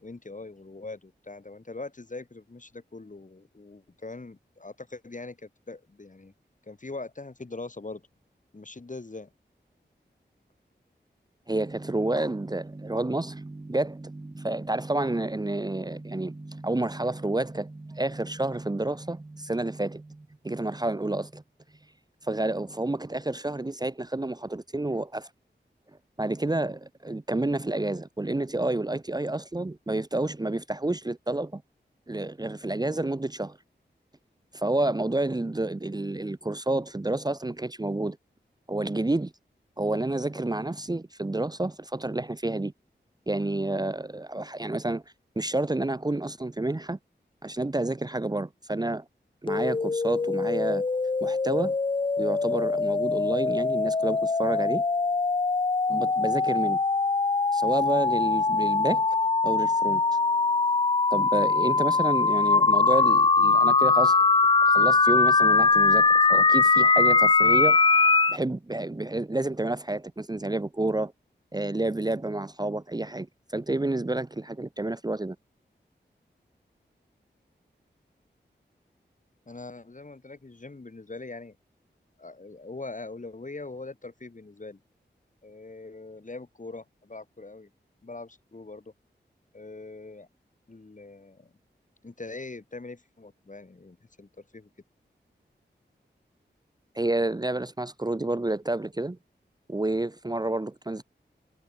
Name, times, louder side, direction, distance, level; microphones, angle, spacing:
voice 1, 0.0-6.3 6.6-8.0 8.5-9.3 79.5-81.6 82.2-84.8 85.4-87.7 88.0-88.9 89.5-90.3 90.7-91.5 92.0-94.7, left 3 dB, 45° left, 3.7 m, -42 dB
voice 2, 11.5-21.4 22.2-25.3 26.2-31.6 32.1-33.6 34.5-38.2 38.7-39.3 39.8-42.7 43.3-45.0 45.4-47.0 47.4-49.0 49.4-50.8 51.2-51.8 52.2-54.8 55.9-56.8 57.5-59.1 59.4-60.0 61.1-64.2 64.6-67.8 68.3-71.1 71.5-75.4 96.9-99.2 99.7-101.0, right 2 dB, 20° right, 0.8 m, -29 dB
sound 1, 49.5-68.4, left 4 dB, 25° left, 0.4 m, -22 dB
wide cardioid pair, 60°, 19 cm